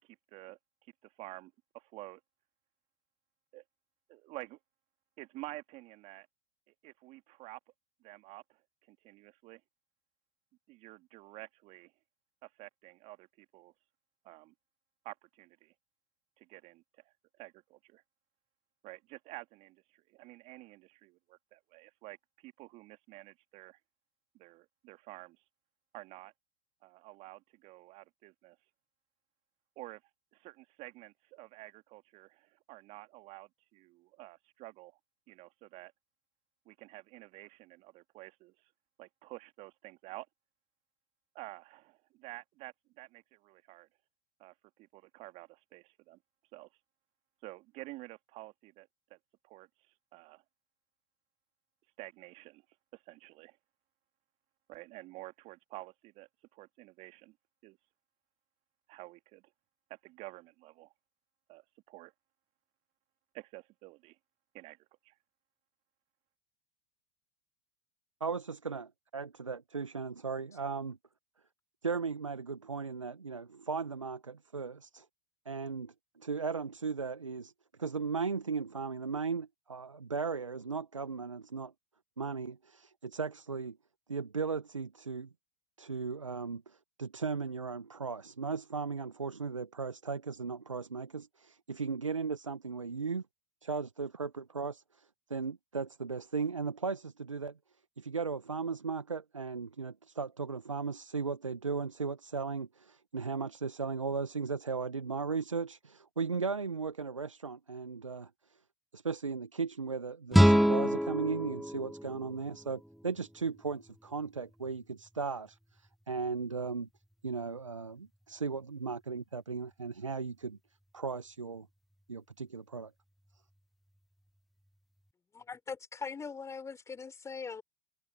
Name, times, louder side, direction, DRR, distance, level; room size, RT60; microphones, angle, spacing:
voice 1, 0.0-2.2 3.5-3.6 4.1-4.6 5.2-6.3 6.7-7.6 8.0-9.6 10.7-11.9 12.4-13.7 14.2-14.5 15.0-15.7 16.4-18.0 18.8-23.8 24.3-25.5 25.9-26.3 26.8-28.7 29.8-35.0 35.3-35.9 36.7-38.7 39.0-40.3 41.3-43.9 44.4-46.2 46.5-46.8 47.4-49.2 49.4-50.4 51.8-53.6 54.7-57.3 57.6-57.9 58.9-59.4 59.9-60.9 61.5-62.1 63.3-64.2 64.5-65.2, right 20 dB, 45° right, 2.2 m, -50 dB
voice 2, 68.2-71.0 71.8-75.0 75.4-77.5 77.8-81.7 82.2-83.8 84.1-85.3 85.8-93.2 93.6-97.6 98.0-108.3 108.9-115.6 116.1-116.9 117.2-120.6 120.9-121.7 122.1-122.9, right 5 dB, 85° right, 1.4 m, -36 dB
sound 1, 110.3-113.3, equal, ahead, 0.4 m, -26 dB
voice 3, 125.3-127.6, left 5 dB, 20° left, 3.7 m, -41 dB
open air
figure-of-eight pair, 85°, 16 cm